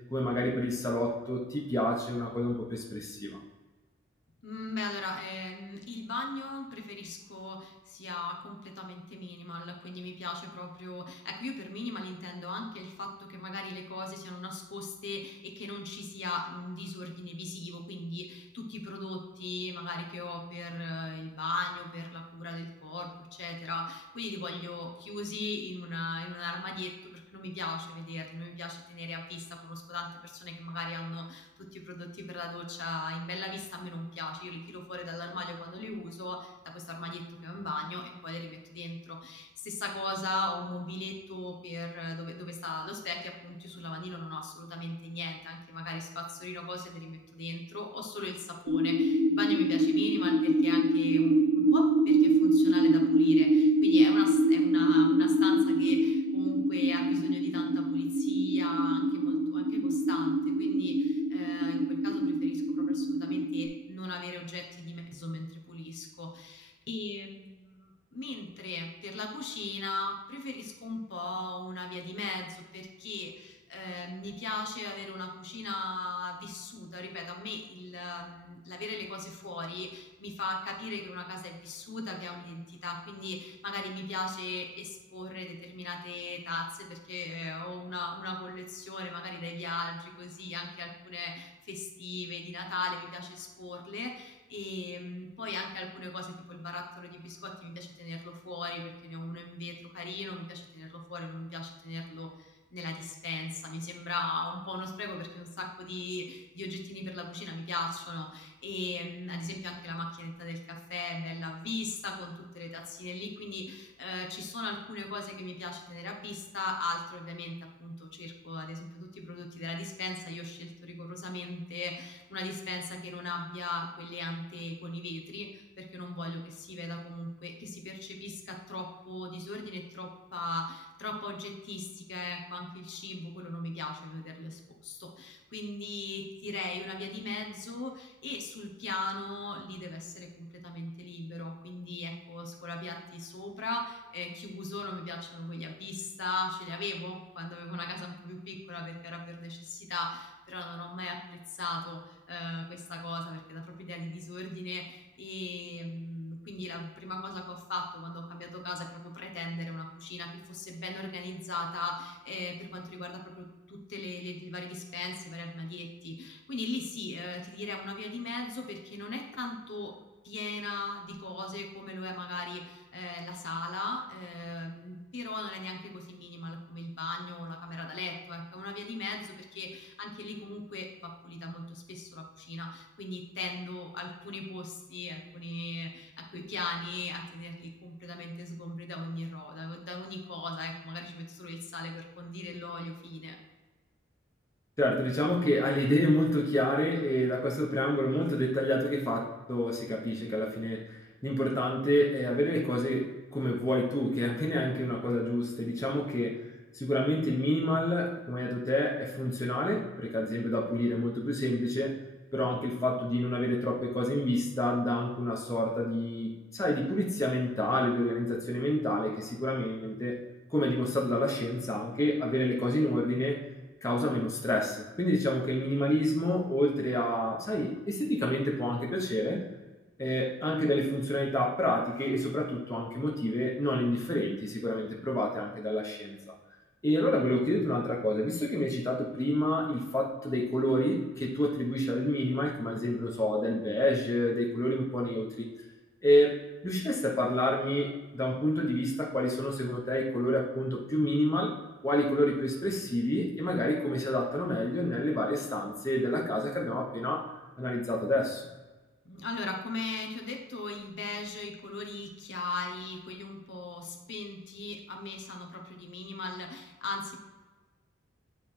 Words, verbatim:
come magari per il salotto, ti piace una cosa un po' più espressiva? Mhmm, beh allora, ehm, il bagno preferisco sia completamente minimal, quindi mi piace proprio ecco io per minimal intendo anche il fatto che magari le cose siano nascoste e che non ci sia un disordine visivo, quindi tutti i prodotti magari che ho per eh, il bagno, per la cura del corpo, eccetera, quelli li voglio chiusi in una in un armadietto perché non mi piace vederli, non mi piace tenere a vista. Conosco tante persone che magari hanno tutti i prodotti per la doccia in bella vista, a me non piace, io li tiro fuori dall'armadio quando li uso, da questo armadietto che ho in bagno e poi li rimetto dentro. Stessa cosa, ho un mobiletto per dove, dove sta lo specchio, appunto io sul lavandino non ho assolutamente niente, anche magari spazzolino cose le rimetto dentro, ho solo il sapone. Il bagno mi piace minimal perché è anche un, un po' perché è funzionale da pulire, quindi è una, è una- una stanza che comunque ha bisogno di tanta pulizia, anche molto anche costante, quindi eh, in quel caso preferisco proprio assolutamente non avere oggetti di mezzo mentre pulisco. E, mentre per la cucina preferisco un po' una via di mezzo perché eh, mi piace avere una cucina vissuta, ripeto, a me il, l'avere le cose fuori mi fa capire che una casa è vissuta, che ha un'identità, quindi magari mi piace esporre determinate tazze perché eh, ho una, una collezione magari dai viaggi, così anche alcune festive di Natale mi piace esporle e mm, poi anche alcune cose tipo il barattolo di biscotti mi piace tenerlo fuori perché ne ho uno in vetro carino, mi piace tenerlo fuori, non mi piace tenerlo nella dispensa, mi sembra un po' uno spreco perché un sacco di, di oggettini per la cucina mi piacciono e mm, ad esempio anche la macchinetta del caffè è bella a vista con tutte le tazzine lì, quindi eh, ci sono alcune cose che mi piace tenere a vista, altre ovviamente appunto cerco ad esempio tutti i prodotti della dispensa, io ho scelto rigorosamente una dispensa che non abbia quelle ante con i vetri perché non voglio che si veda comunque, che si percepisca troppo disordine e troppa, troppa oggettistica, ecco anche il cibo, quello non mi piace vederlo esposto. Quindi direi una via di mezzo e sul piano lì deve essere completamente libero, quindi ecco scuolapiatti sopra, eh, chiuso, non mi piacciono quelli a vista, ce li avevo quando avevo una casa un po' più piccola perché era per necessità, però non ho mai apprezzato eh, questa cosa perché dà proprio idea di disordine e mm, quindi la prima cosa che ho fatto quando ho cambiato casa è proprio pretendere una cucina che fosse ben organizzata eh, per quanto riguarda proprio tutte le, le- le varie dispense, i vari armadietti. Quindi lì sì, eh, ti direi una via di mezzo perché non è tanto piena di cose come lo è magari eh, la sala, ehm, però non è neanche così minimal come il bagno o la camera da letto, ecco, è una via di mezzo perché anche lì comunque va pulita molto spesso la cucina, quindi tendo alcuni posti, alcuni a quei piani a tenerli completamente sgombri da ogni roba, da, da ogni cosa, ecco, magari ci metto solo il sale per condire l'olio, fine. Certo, diciamo che hai le idee molto chiare e da questo preambolo molto dettagliato che hai fatto si capisce che alla fine l'importante è avere le cose come vuoi tu, che alla fine è anche una cosa giusta. E diciamo che sicuramente il minimal, come hai detto te, è funzionale, perché ad esempio da pulire è molto più semplice, però anche il fatto di non avere troppe cose in vista dà anche una sorta di, sai, di pulizia mentale, di organizzazione mentale, che sicuramente, come dimostrato dalla scienza, anche avere le cose in ordine causa meno stress. Quindi diciamo che il minimalismo, oltre a, sai, esteticamente può anche piacere, eh, anche delle funzionalità pratiche e soprattutto anche emotive non indifferenti, sicuramente provate anche dalla scienza. E allora volevo chiederti un'altra cosa, visto che mi hai citato prima il fatto dei colori che tu attribuisci al minimal, come ad esempio, lo so, del beige, dei colori un po' neutri, eh, riusciresti a parlarmi da un punto di vista quali sono secondo te i colori appunto più minimal, quali i colori più espressivi e magari come si adattano meglio nelle varie stanze della casa che abbiamo appena analizzato adesso? Allora, come ti ho detto, il beige, i colori chiari, quelli un po' spenti, a me sanno proprio di minimal, anzi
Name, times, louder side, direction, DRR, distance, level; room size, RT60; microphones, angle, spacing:
voice 1, 0.1-3.4 194.8-206.5 206.7-212.0 212.3-220.2 220.5-223.4 223.8-229.4 230.0-236.2 236.8-245.5 246.0-251.5 251.8-257.2 257.6-258.4, left 1 dB, 15° left, -1 dB, 1.0 m, -29 dB
voice 2, 4.4-169.9 170.2-193.4 259.0-267.2, left 2 dB, 70° left, 2 dB, 0.9 m, -39 dB
sound 1, 48.7-63.7, right 1 dB, 85° right, 0.8 m, -25 dB
9.2 x 3.3 x 4.3 m, 1.2 s
head